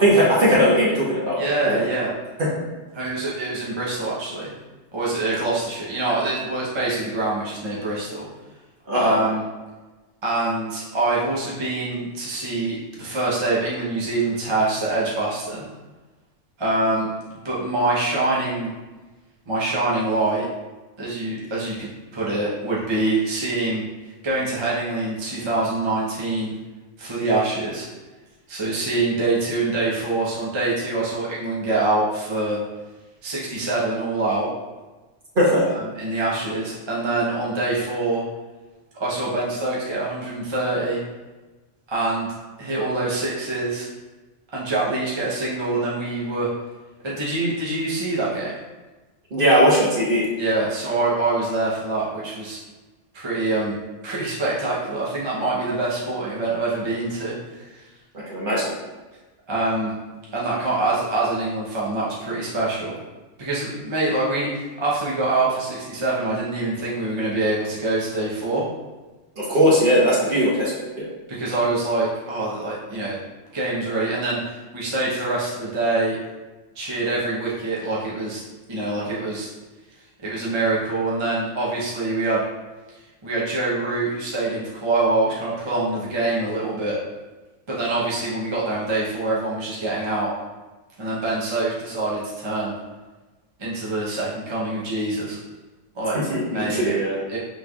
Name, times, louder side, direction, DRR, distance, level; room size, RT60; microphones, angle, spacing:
voice 1, 0.0-1.4 1.7-1.8 2.4-2.5 8.9-9.2 35.3-35.7 49.3-50.3 58.1-58.7 69.4-71.1 96.1-97.2, equal, 45° right, -5 dB, 1.2 m, -19 dB
voice 2, 1.4-2.1 2.9-4.5 4.9-8.3 8.9-9.4 10.2-15.6 16.6-17.1 17.4-18.7 19.5-20.4 21.0-23.8 24.2-26.5 27.0-27.9 28.5-32.6 33.2-34.5 35.7-38.2 39.0-41.0 41.9-42.3 42.6-43.8 44.5-46.5 47.0-48.5 50.4-52.6 53.1-53.8 54.0-57.8 59.5-59.9 60.3-63.0 63.4-68.6 71.3-73.2 73.5-76.2 76.7-78.4 78.7-79.5 80.2-82.4 83.2-87.0 87.7-90.3 91.0-92.7 93.6-95.4 96.0-96.2 96.5-97.0 97.3-97.4, right 2 dB, 25° right, -6 dB, 0.8 m, -25 dB
5.9 x 3.3 x 2.4 m, 1.2 s
omnidirectional pair, 1.3 m